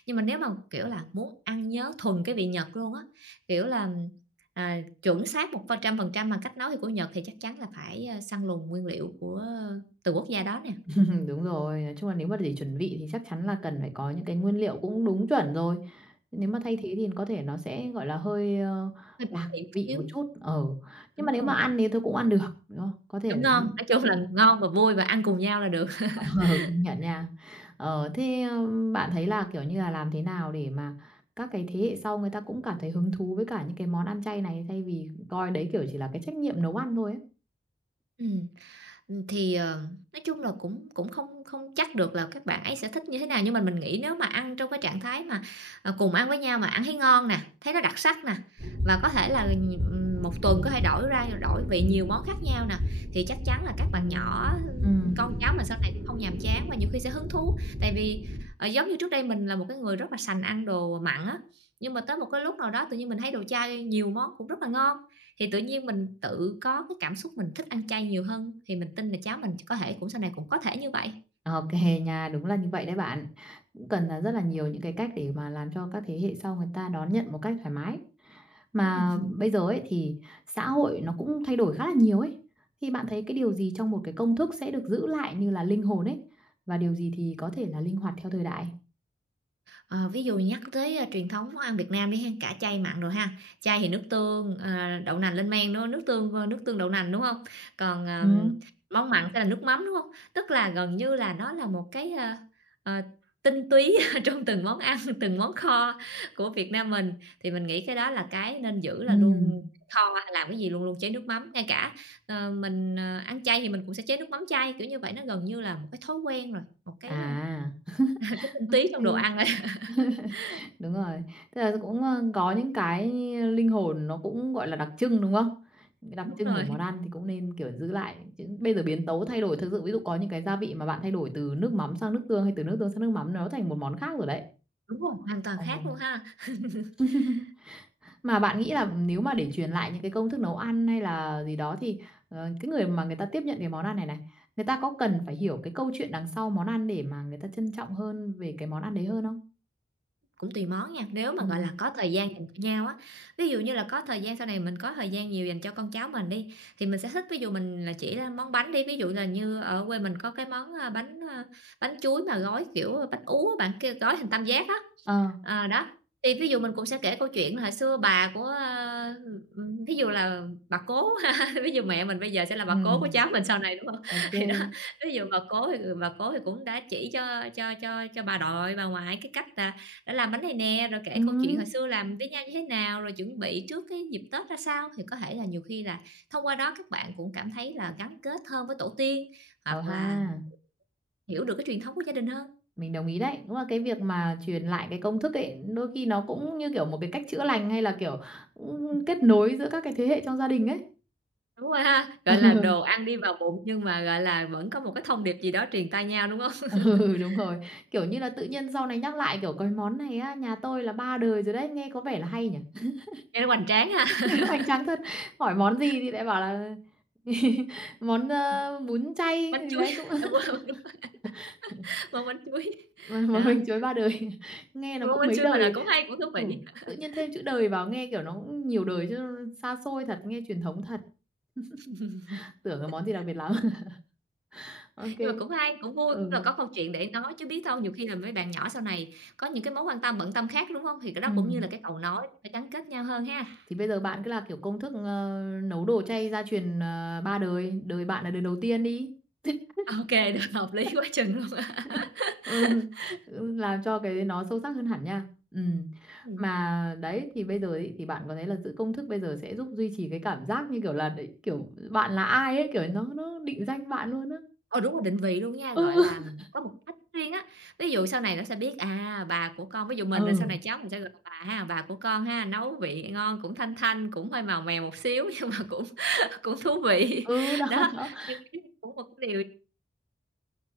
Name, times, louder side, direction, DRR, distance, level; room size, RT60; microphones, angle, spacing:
voice 1, 0.0-4.1 4.6-10.8 19.2-20.1 21.2-21.5 23.3-26.7 38.2-54.9 55.2-61.4 61.8-71.1 78.8-79.3 89.7-98.5 98.9-102.4 102.9-103.1 103.4-109.6 109.9-116.6 117.0-117.4 118.2-119.9 120.3-120.6 126.2-126.8 134.9-136.9 150.4-164.8 165.5-165.9 166.2-190.4 191.3-192.5 201.6-206.9 213.3-214.7 215.8-215.9 218.5-218.6 219.5-220.7 221.6-223.6 225.0-226.8 227.1-227.2 231.9-232.5 235.0-243.6 249.9-253.2 256.2-256.4 264.7-266.2 266.5-266.7 267.1-279.4, right 3 dB, 65° right, 11 dB, 1.8 m, -29 dB
voice 2, 10.9-19.5 19.7-23.7 26.2-37.2 54.8-55.2 71.5-78.0 78.3-78.4 78.7-82.3 82.8-86.2 86.7-88.7 98.2-98.6 109.1-109.6 117.1-118.5 119.0-119.2 119.9-125.5 126.0-134.4 135.6-135.9 137.0-144.2 144.6-149.4 151.4-151.7 165.1-165.4 172.7-173.1 174.1-174.7 181.1-181.6 189.7-190.4 192.8-200.8 202.3-202.7 206.7-213.2 214.2-216.8 217.3-220.3 221.3-221.9 223.1-225.7 226.4-226.6 226.9-231.0 231.6-231.7 232.3-233.9 234.5-235.4 236.1-236.5 241.3-241.6 243.7-249.1 249.4-249.9 252.5-255.2 255.5-264.4 265.8-266.5 270.1-270.5 277.3-278.4, right 1 dB, 5° right, 5 dB, 2.2 m, -29 dB
sound 1, 48.6-58.4, left 1 dB, 50° right, 6.0 m, -30 dB
19.0 x 7.4 x 7.1 m, 0.35 s
head